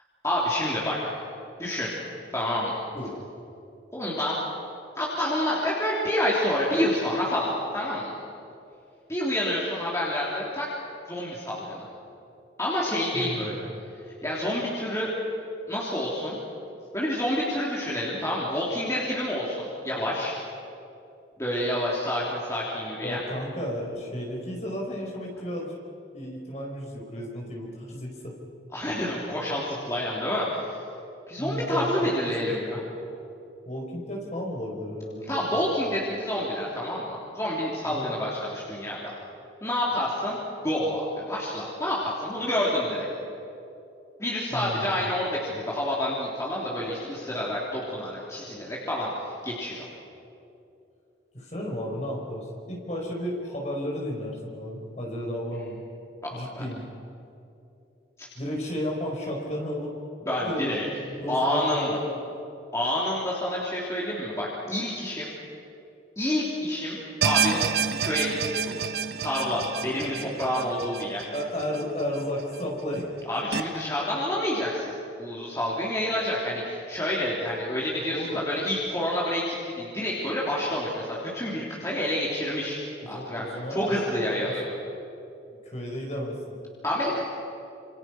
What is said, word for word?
Abi şimdi bak. Düşün. Tamam mı? Hı. Bundan hatta bundan e böyle bir ay sonra, bir yıl sonra falan. Tamam mı? Bir uyanıyorsun haberlerde tak zombi salgını. Ama şey değil böyle. Ya zombi türü nasıl olsun? Böyle bir zombi türü düşünelim, tamam mı? Walking Dead gibi mi olsun? Yavaş. Böyle yavaş, sakin sakin Ya yürüyen. kanka şeydeki ise zaten yaşamak birazcık i- ihtimalimiz yok. Resident Evil tarzıysa. Koşan zıplayan değil mi? Bir zombi Biz tarzı başta belirleyelim ya. Walking Dead falan olabilir herhalde Tamam, kanka. Walking Dead'in zombiler, tamam mı? Zombi salgını başlamış dünyada. Ne yaparsın? Go abi, başla. Ne yaparsın? Bunu gördün direkt. Virüs sadece Hmm. aynı oradaki gibi havadan değil falan da böyle işte ısırarak, dokunarak, çizilerek falan geçiyor. Düşünelim abi ne yaparız? İlk başta bir haberleri dinlersin abi. Acele daha var mı? Aa, ben, Ciddi mi? Direkt şey yapmam şatkanı alıp ben yo, direkt hızlı anında, ilerleme. anında sana bir şey söyleyeyim mi? Bak ilk işim, ilk işim abi köye gitmek olur. Tarla, derin bir toprağın olduğu bir yer. E- Er, erzak supply. Abi çünkü dışarıdan alamayacaksın. Bu salgın yayılacak. Hani şöyle yani öyle bir diyorsun da böyle ilk korona break gibi direkt böyle başlamış mesela. Bütün bir kıtayı ele geçirmiş. O, Artık o yani zaman çok hızlı şey yayılıyor. yaparsın. Köye de gidemezsin. Amerika.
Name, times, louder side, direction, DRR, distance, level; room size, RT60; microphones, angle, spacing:
voice 1, 0.2-1.1 1.6-1.9 2.3-2.7 3.9-4.4 5.0-8.1 9.1-10.7 11.1-11.9 12.6-13.7 14.2-15.1 15.7-16.4 16.9-20.4 21.4-23.2 28.7-30.8 31.3-32.8 35.3-39.1 39.6-43.1 44.2-49.9 56.2-56.7 60.2-60.9 61.3-62.0 62.7-65.3 66.2-67.6 68.0-68.4 68.8-68.9 69.2-71.2 73.3-74.9 75.2-82.8 83.1-83.4 83.7-84.7 86.8-87.2, left 1 dB, 15° left, -6 dB, 3.5 m, -28 dB
voice 2, 13.1-13.7 23.0-25.8 26.1-28.4 31.4-32.6 32.9-33.1 33.6-35.6 37.8-38.1 44.5-44.9 51.3-55.8 56.3-56.9 58.3-59.9 60.4-62.4 70.0-70.1 71.3-73.1 78.1-78.4 83.0-84.5 85.6-86.4, equal, 40° left, -1 dB, 4.8 m, -33 dB
sound 1, 67.2-72.4 72.8-72.9 73.5-73.6, right 6 dB, 60° right, 0.9 m, -29 dB
28.0 x 27.5 x 6.1 m, 2.7 s
head